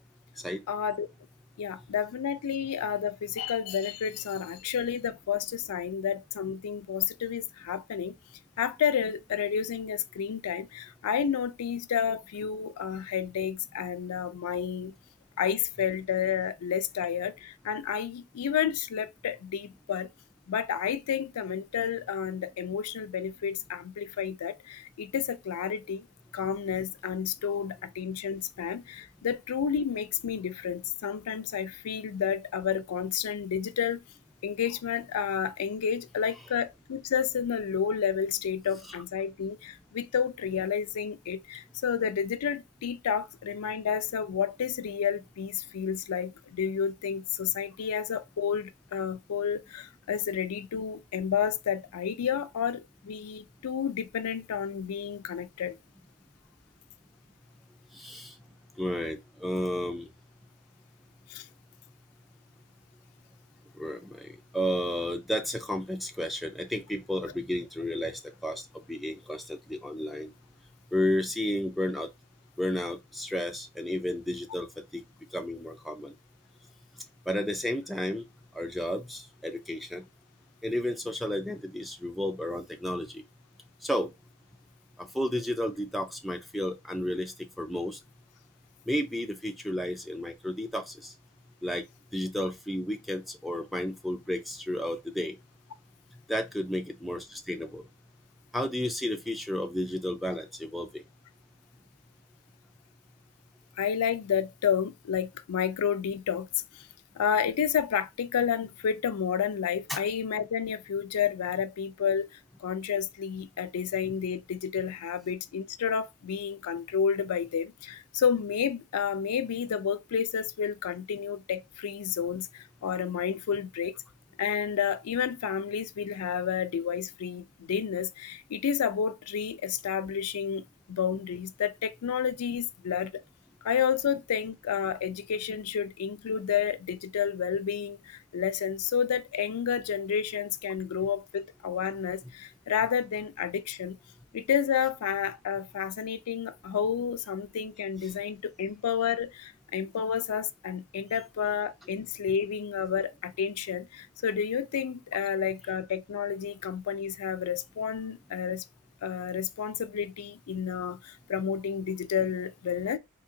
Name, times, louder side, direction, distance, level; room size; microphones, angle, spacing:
voice 1, 0.7-1.1 1.6-8.1 8.6-14.9 15.4-20.1 20.5-26.1 26.3-34.0 34.4-55.8 61.3-61.5 103.8-106.5 106.8-106.9 107.2-123.9 124.4-130.6 130.9-133.2 133.6-144.0 144.3-158.6 159.0-163.0, left 8 dB, 85° left, 0.4 m, -30 dB
voice 2, 57.9-58.3 58.8-60.1 63.8-68.6 68.9-70.3 70.9-72.1 72.6-74.7 74.9-75.0 75.3-76.1 77.3-78.2 78.5-80.0 80.6-83.2 83.8-84.1 85.1-88.0 88.9-91.1 91.6-91.8 92.1-95.4 96.3-97.8 98.5-101.0 109.9-110.0 148.0-148.1, left 1 dB, ahead, 0.3 m, -32 dB
3.7 x 2.8 x 2.6 m
head